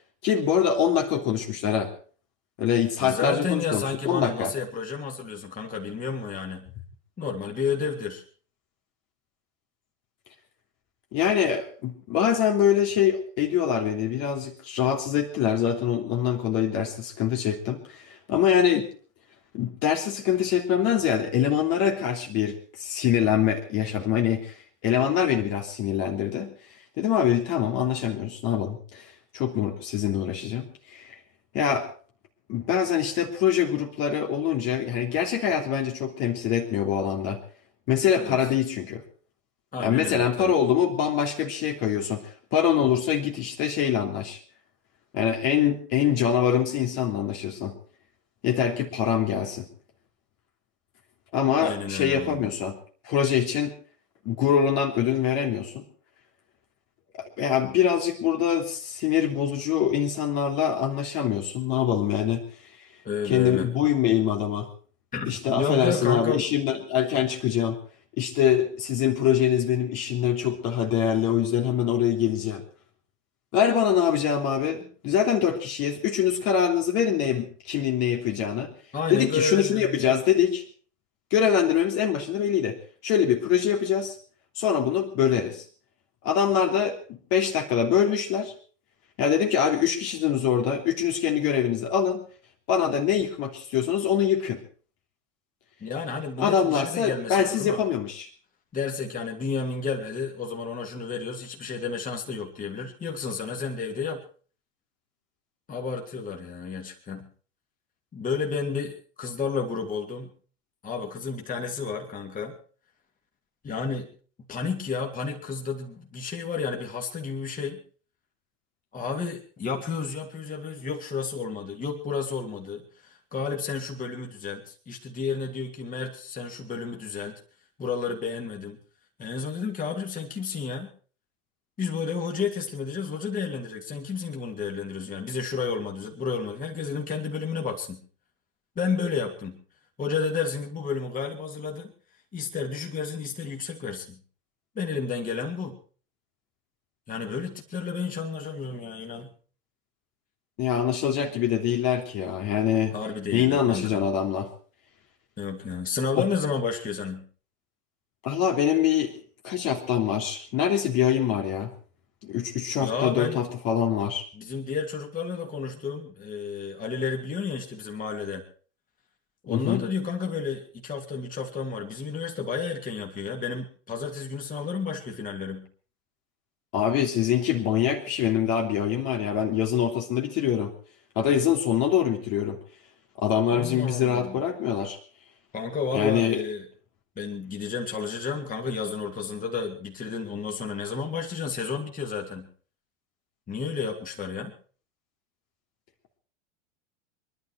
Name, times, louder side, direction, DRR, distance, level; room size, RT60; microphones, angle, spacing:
voice 1, 0.2-1.9 2.6-4.5 11.1-18.9 19.5-24.6 24.8-26.5 27.0-29.1 29.3-31.1 31.5-31.9 32.5-37.4 37.9-39.0 39.8-44.4 45.1-47.7 48.4-49.7 51.3-52.8 53.0-53.7 54.2-55.8 57.4-62.4 63.2-64.7 65.3-67.8 68.2-72.6 73.5-78.7 79.1-80.6 81.3-82.8 83.0-84.1 84.6-85.6 86.2-88.5 89.2-92.2 92.7-94.6 96.4-98.3 150.6-152.9 153.3-154.5 156.1-156.3 158.2-159.2 159.4-161.7 162.2-164.2 169.5-169.8 176.7-180.7 181.1-182.6 183.2-185.0 185.9-186.4, left 9 dB, 45° left, 2 dB, 3.1 m, -24 dB
voice 2, 3.0-6.7 7.2-8.2 38.2-38.4 39.7-40.5 51.6-52.5 63.0-63.7 65.1-66.5 78.9-80.1 95.8-97.8 98.7-104.2 105.7-107.3 108.1-110.3 110.8-112.6 113.6-114.1 114.5-117.8 118.9-127.4 127.8-128.8 129.2-130.9 131.8-138.0 138.7-139.6 140.0-141.9 142.3-144.2 144.7-145.8 147.1-149.3 152.9-154.0 155.4-157.2 162.8-163.4 164.3-168.4 169.4-175.7 183.5-184.4 185.5-186.7 187.2-192.5 193.5-194.5, left 5 dB, 20° left, 1 dB, 3.1 m, -31 dB
24.0 x 12.0 x 4.7 m, 0.42 s
figure-of-eight pair, 90°, 36 cm